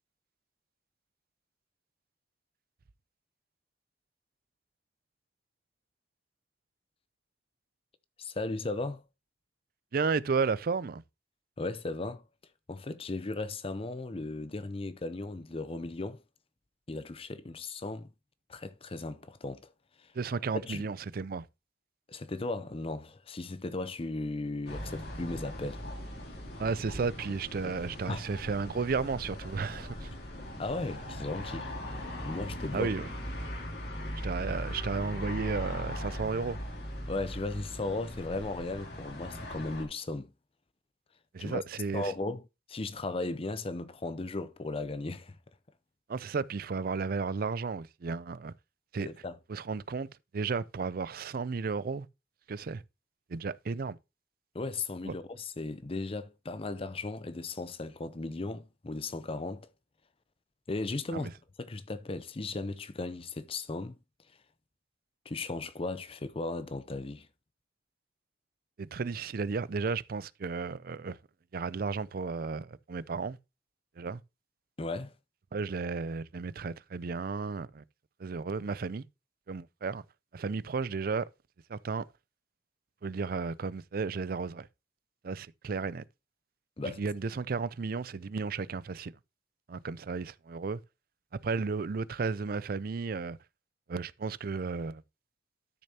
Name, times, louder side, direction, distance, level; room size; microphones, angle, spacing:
voice 1, 8.2-9.0 11.6-12.2 12.7-16.2 16.9-18.1 18.5-19.7 20.0-20.1 20.6-20.8 22.1-25.8 27.6-27.8 28.1-28.2 30.6-31.7 32.2-32.9 37.1-40.3 41.4-41.6 41.9-42.4 42.7-45.4 49.1-49.4 54.5-59.7 60.7-61.3 61.6-64.0 65.3-67.3 74.8-75.1 86.8-87.0, left 2 dB, 35° left, 0.6 m, -36 dB
voice 2, 9.9-11.0 20.1-21.5 26.6-30.1 32.7-33.1 34.2-36.6 41.3-42.1 46.1-48.5 48.9-49.1 49.5-52.1 52.5-52.8 53.3-54.0 55.0-55.1 61.1-61.3 68.8-71.2 71.5-73.4 74.0-74.2 75.5-77.8 78.2-79.1 79.5-80.0 80.3-81.3 81.7-82.0 83.0-84.7 85.2-86.0 87.0-89.1 89.7-90.8 91.3-93.4 93.9-95.0, right 4 dB, 55° right, 0.5 m, -33 dB
sound 1, 24.7-39.8, left 1 dB, 65° left, 2.6 m, -39 dB
12.0 x 6.7 x 2.8 m
head